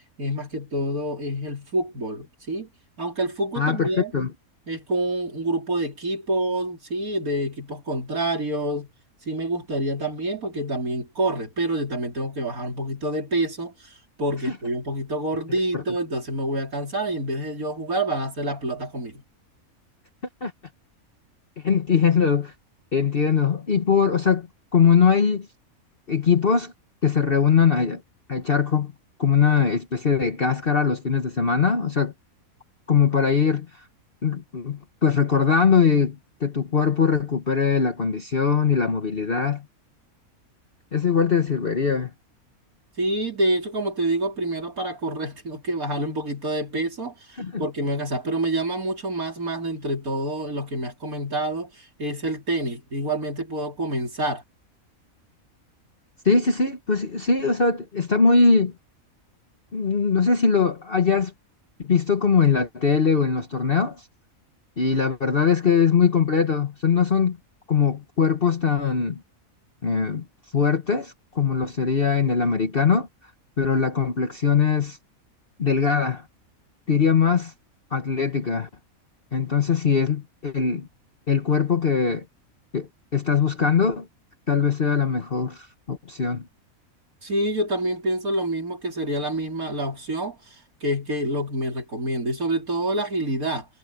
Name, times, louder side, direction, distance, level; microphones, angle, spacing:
voice 1, 0.2-2.7 3.0-4.1 4.7-8.9 9.3-13.9 14.2-19.2 43.0-54.4 87.2-90.4 90.8-93.7, right 1 dB, 85° right, 4.7 m, -27 dB
voice 2, 3.6-4.3 14.5-14.6 15.7-15.8 20.4-20.5 21.6-22.5 22.9-24.5 24.7-25.5 26.1-26.7 27.0-28.0 28.3-28.9 29.2-32.1 32.9-33.9 34.2-39.6 40.9-42.1 47.4-47.7 56.2-58.7 59.7-61.3 61.8-64.1 64.8-67.4 67.7-69.2 69.8-70.3 70.5-73.1 73.6-75.0 75.6-76.2 76.9-77.5 77.9-78.7 79.3-80.9 81.3-82.2 82.7-84.1 84.5-86.5, left 6 dB, 40° left, 1.5 m, -21 dB
omnidirectional pair, 1.5 m